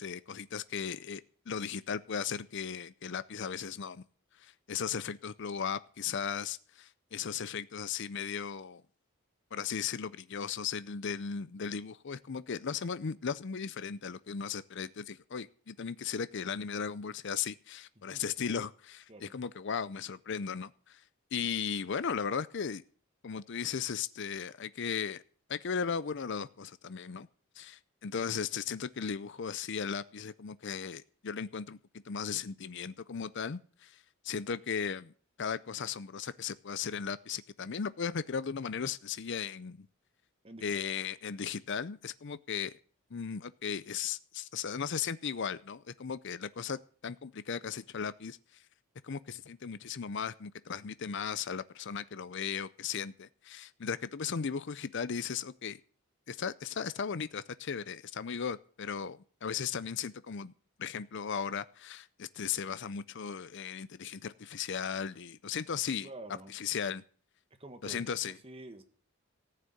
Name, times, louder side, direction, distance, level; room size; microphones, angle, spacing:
voice 1, 0.0-4.0 4.4-8.8 9.5-21.0 21.3-22.8 23.2-25.2 25.5-27.3 27.6-35.1 35.4-39.9 40.6-42.7 43.1-48.4 49.0-55.8 56.3-60.5 60.8-66.1 66.5-67.0 67.8-68.4, left 6 dB, 55° left, 0.5 m, -36 dB
voice 2, 40.4-40.8 66.0-66.5 67.6-68.8, right 2 dB, 25° right, 1.3 m, -48 dB
14.5 x 6.7 x 9.1 m
head